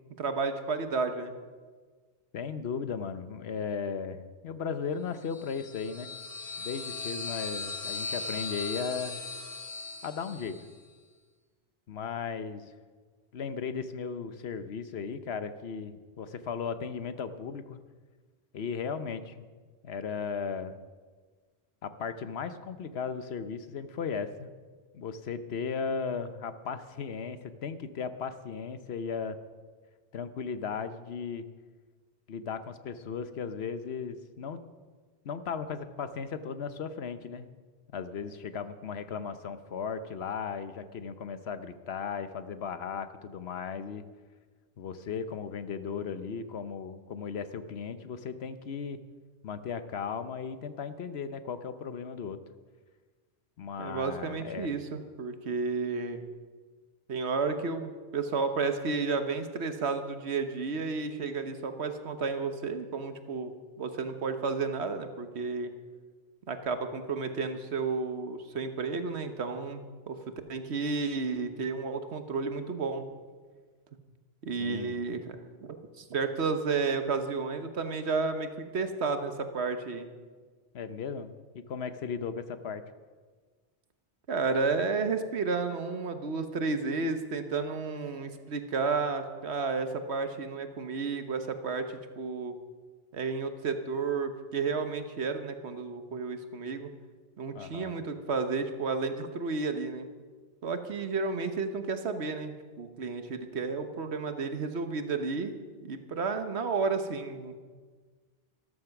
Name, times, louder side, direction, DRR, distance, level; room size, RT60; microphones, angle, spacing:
voice 1, 0.2-1.3 53.8-56.3 57.1-63.5 63.8-65.7 66.5-70.2 70.5-73.0 74.4-80.1 84.3-92.5 93.1-96.9 97.4-100.1 100.6-105.5 105.8-107.6, right 4 dB, 80° right, 8 dB, 1.4 m, -32 dB
voice 2, 2.3-6.1 6.6-9.2 10.0-10.7 11.9-12.7 13.3-17.8 18.5-19.5 19.8-20.8 21.8-24.5 24.9-29.4 30.1-31.5 32.3-34.6 35.2-37.5 37.9-44.0 44.8-49.0 49.4-52.4 53.6-54.7 74.6-75.0 80.7-82.8 97.5-97.9, left 6 dB, 70° left, 11 dB, 1.1 m, -36 dB
sound 1, 5.3-10.7, left 3 dB, 35° left, 1.0 m, -38 dB
13.5 x 13.0 x 5.9 m, 1.5 s
omnidirectional pair, 1.1 m